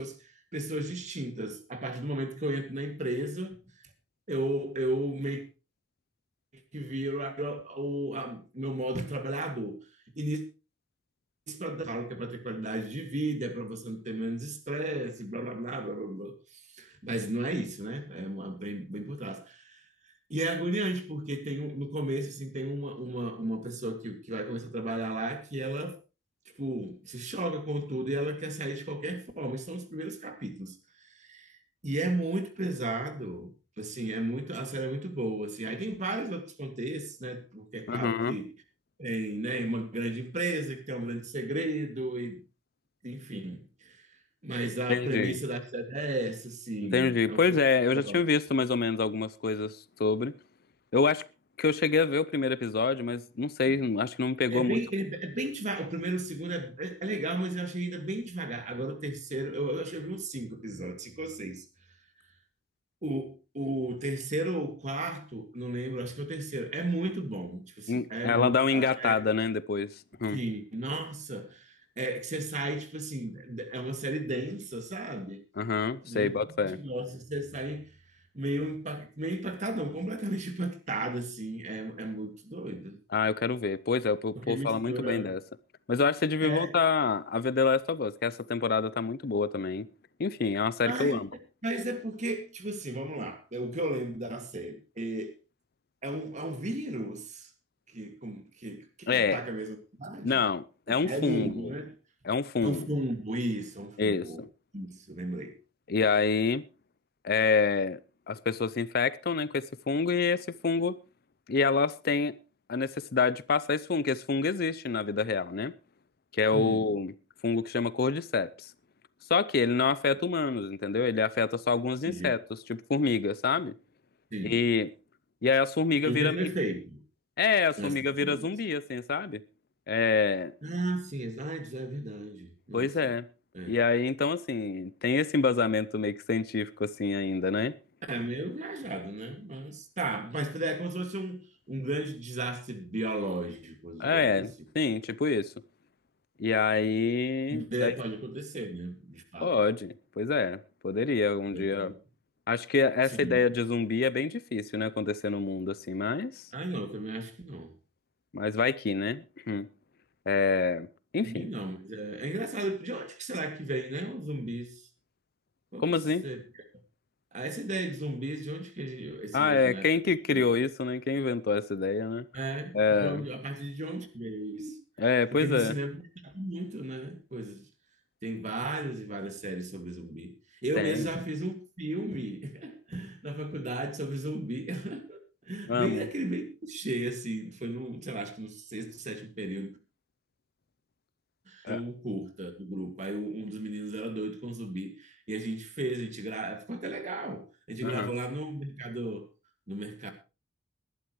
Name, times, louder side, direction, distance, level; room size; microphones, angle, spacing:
voice 1, 0.0-3.6 4.3-5.4 6.7-9.8 10.2-10.4 11.5-16.3 16.7-19.8 20.3-26.0 26.6-30.8 31.1-31.6 31.8-33.5 33.8-38.5 39.0-42.4 43.0-44.0 44.4-47.6 48.0-48.2 54.5-61.6 63.0-69.2 70.3-75.4 76.0-77.9 78.3-83.0 84.4-85.3 86.4-86.7 90.9-91.2 91.6-95.3 96.0-97.5 97.9-100.4 100.9-101.9 102.6-104.4 104.7-105.6 116.5-116.8 122.1-122.3 124.3-124.5 126.1-127.0 127.8-127.9 128.2-128.5 130.6-132.9 133.5-133.7 138.1-144.5 147.5-149.5 151.5-152.0 153.1-153.4 156.5-157.7 161.2-164.8 165.7-165.8 166.2-166.4 167.3-169.9 170.3-170.4 172.3-174.8 175.3-177.7 178.2-180.3 180.6-185.2 185.5-189.8 191.5-199.3 199.7-200.1, right 1 dB, 40° right, 2.3 m, -34 dB
voice 2, 37.9-38.4 44.9-45.4 46.8-49.7 50.0-50.3 50.9-51.2 51.6-54.8 67.9-69.9 70.2-70.4 75.6-76.8 83.1-85.4 85.9-89.9 90.2-91.3 99.1-99.4 100.2-101.6 102.2-102.9 104.0-104.5 105.9-106.6 107.2-108.0 108.3-110.9 111.5-112.3 112.7-115.7 116.3-117.1 117.4-118.5 119.3-122.4 122.7-123.7 124.4-124.9 125.4-126.5 127.4-129.4 129.9-130.5 132.7-133.3 133.7-137.7 144.0-145.5 146.4-147.9 149.4-151.9 152.5-156.4 158.3-159.7 160.3-160.9 161.1-161.5 165.8-166.2 169.3-172.3 172.7-173.2 175.0-175.7 180.8-181.1 185.7-186.1 191.6-191.8 197.8-198.1, left 4 dB, 55° left, 0.6 m, -27 dB
20.0 x 11.5 x 3.1 m
head